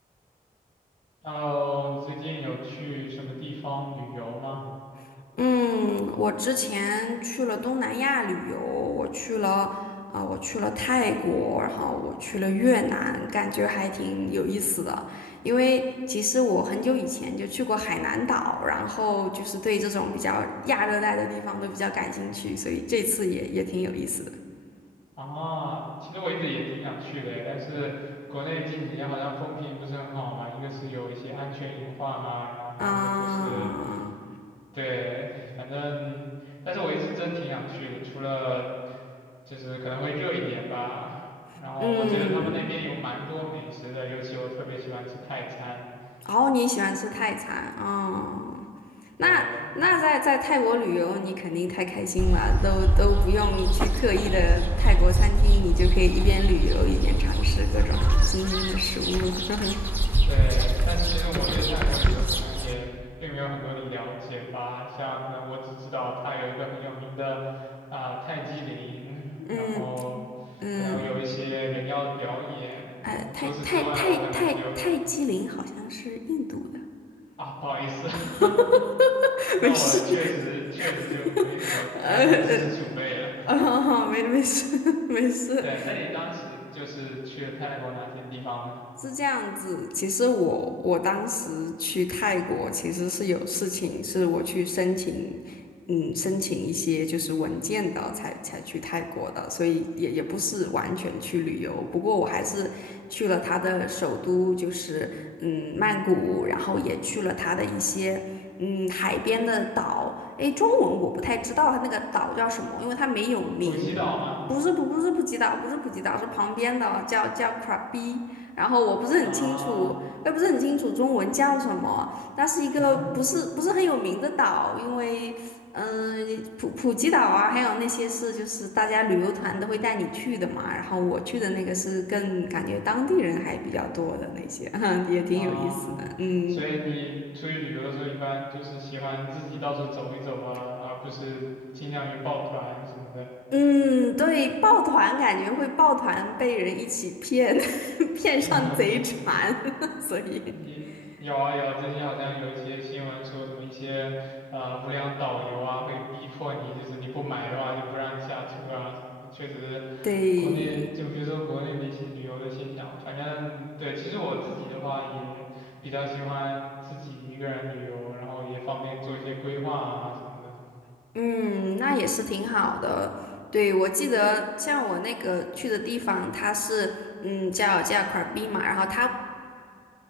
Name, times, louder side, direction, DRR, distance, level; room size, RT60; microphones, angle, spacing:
voice 1, 1.2-4.6 25.2-34.1 34.7-39.0 39.5-45.9 49.2-49.7 60.3-62.9 63.2-74.8 77.4-78.5 79.6-83.5 85.6-88.7 113.6-114.4 119.2-120.0 122.9-123.1 135.3-141.5 141.7-143.3 148.4-148.8 150.5-160.1 160.4-170.5, equal, 40° left, -6 dB, 2.3 m, -33 dB
voice 2, 5.4-24.3 32.8-34.1 41.8-42.6 46.2-48.6 49.2-49.5 49.8-59.8 69.4-69.9 70.6-71.1 73.0-76.8 78.1-80.3 80.8-80.9 81.2-83.0 83.4-85.6 89.0-95.6 95.9-114.1 114.5-120.0 120.2-136.7 143.5-150.5 150.9-151.0 160.0-160.9 171.1-179.1, left 4 dB, 70° left, 8 dB, 0.6 m, -26 dB
sound 1, 52.2-62.7, right 1 dB, 15° right, 0.5 m, -21 dB
13.0 x 9.7 x 2.3 m, 2.2 s
cardioid pair, 50°, 15 cm